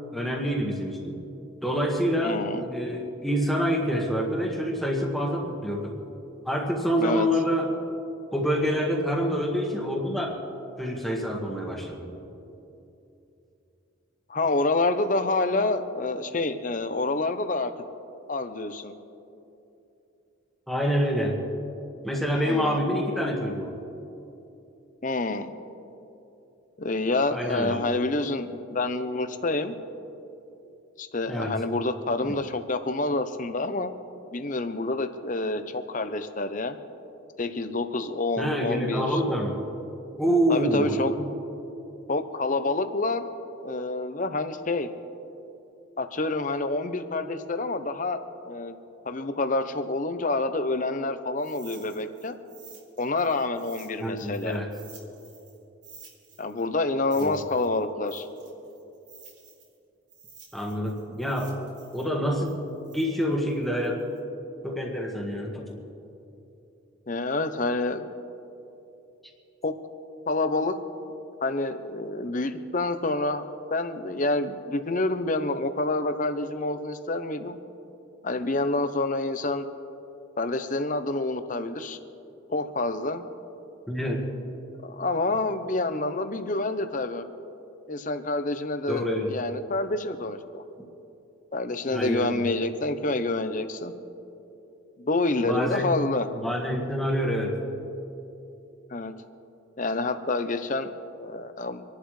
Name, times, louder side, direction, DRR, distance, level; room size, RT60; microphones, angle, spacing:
voice 1, 0.1-1.2 1.6-5.9 6.4-7.7 8.3-10.4 10.8-12.1 20.7-21.4 22.0-23.7 27.3-27.9 31.3-31.6 38.4-39.6 40.2-41.3 54.0-54.7 57.2-57.5 60.5-61.6 61.9-62.6 62.9-64.0 64.6-65.8 83.9-84.3 88.9-89.3 91.9-92.4 95.4-96.0 96.3-97.6, equal, ahead, -2 dB, 1.6 m, -27 dB
voice 2, 2.2-2.6 7.0-7.3 14.3-17.7 18.3-18.9 22.4-22.8 25.0-25.5 26.8-29.8 31.0-33.9 34.3-36.8 37.4-39.2 40.5-41.1 42.1-43.3 43.6-44.9 46.0-48.7 49.0-52.4 53.0-54.6 56.4-58.3 67.1-68.0 69.6-69.7 70.3-70.7 71.4-73.4 73.7-77.6 78.2-79.7 80.4-82.0 82.5-83.2 84.8-87.2 87.9-90.6 91.5-93.9 95.0-96.3 98.9-99.1 99.8-100.9 101.2-101.8, left 2 dB, 40° left, 9 dB, 0.7 m, -28 dB
sound 1, 51.4-55.6 55.8-59.8 60.1-64.2, right 5 dB, 65° right, 3.0 m, -51 dB
26.5 x 11.5 x 3.3 m, 2.9 s
head